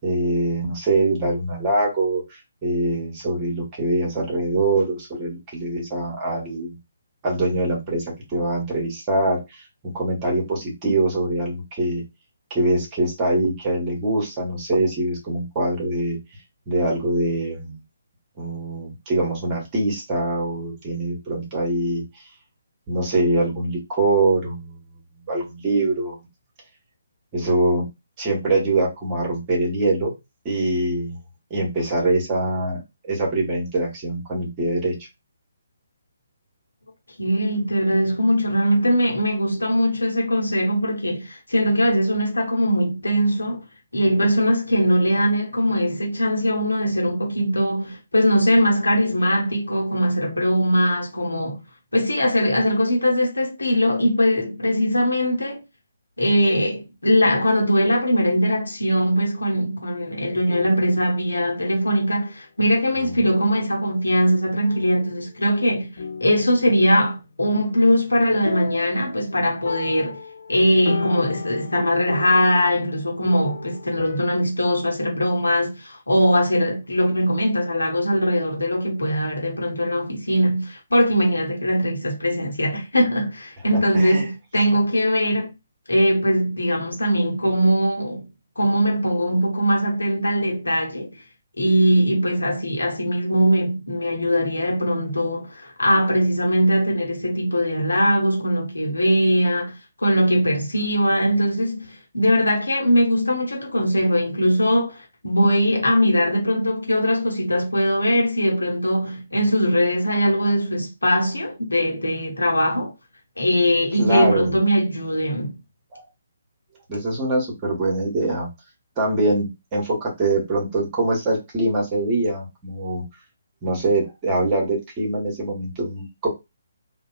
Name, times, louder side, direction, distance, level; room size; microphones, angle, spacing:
voice 1, 0.0-2.2 2.6-6.8 7.2-8.0 8.3-12.0 12.5-16.2 16.7-17.7 18.4-22.0 22.9-26.2 27.3-27.9 28.2-30.1 30.4-31.2 31.5-35.0 63.0-63.2 83.9-84.2 114.0-114.5 115.9-116.0 116.9-118.5 119.0-123.0 123.6-126.3, right 2 dB, 25° right, 1.1 m, -23 dB
voice 2, 37.2-43.6 43.9-51.6 51.9-55.6 56.2-70.2 70.5-85.5 85.9-88.2 88.6-91.1 91.6-99.7 100.0-101.8 102.1-105.0 105.2-112.9 113.4-115.5, equal, 70° left, 0.9 m, -21 dB
sound 1, 60.5-62.3 63.2-63.5 64.6-65.4 66.0-67.2 68.5-74.2, left 4 dB, 55° left, 0.3 m, -34 dB
2.6 x 2.2 x 2.4 m
figure-of-eight pair, 140°, 0 cm